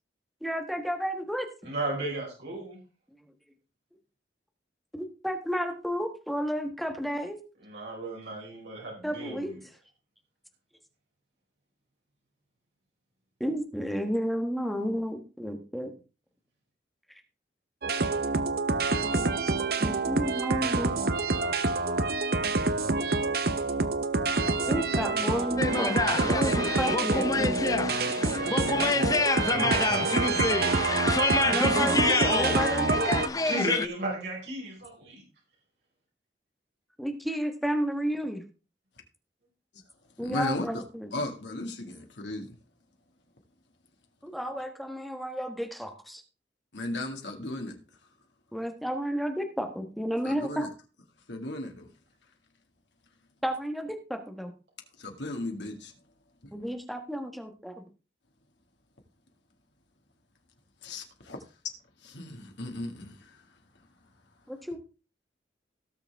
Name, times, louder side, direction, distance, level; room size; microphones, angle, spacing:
voice 1, 0.4-1.5 4.9-7.4 9.0-9.5 13.4-15.9 19.8-20.9 24.7-25.9 26.2-27.6 31.4-33.2 37.0-38.4 40.2-41.1 44.2-46.2 48.5-50.7 53.4-54.5 56.5-57.8 64.5-64.8, equal, ahead, 1.3 m, -32 dB
voice 2, 1.6-2.8 7.6-9.6 28.1-30.5 33.5-35.2, right 2 dB, 75° right, 4.9 m, -35 dB
sound 1, 17.8-33.3, right 3 dB, 60° right, 0.9 m, -27 dB
sound 2, 25.6-33.9, left 3 dB, 20° left, 0.5 m, -28 dB
voice 3, 40.2-40.8 41.1-42.6 46.7-47.8 50.2-50.7 51.3-51.9 55.0-55.9 56.4-56.5 60.8-61.4 61.6-61.7 62.0-63.5, left 1 dB, 90° left, 2.2 m, -35 dB
17.5 x 6.8 x 3.5 m
head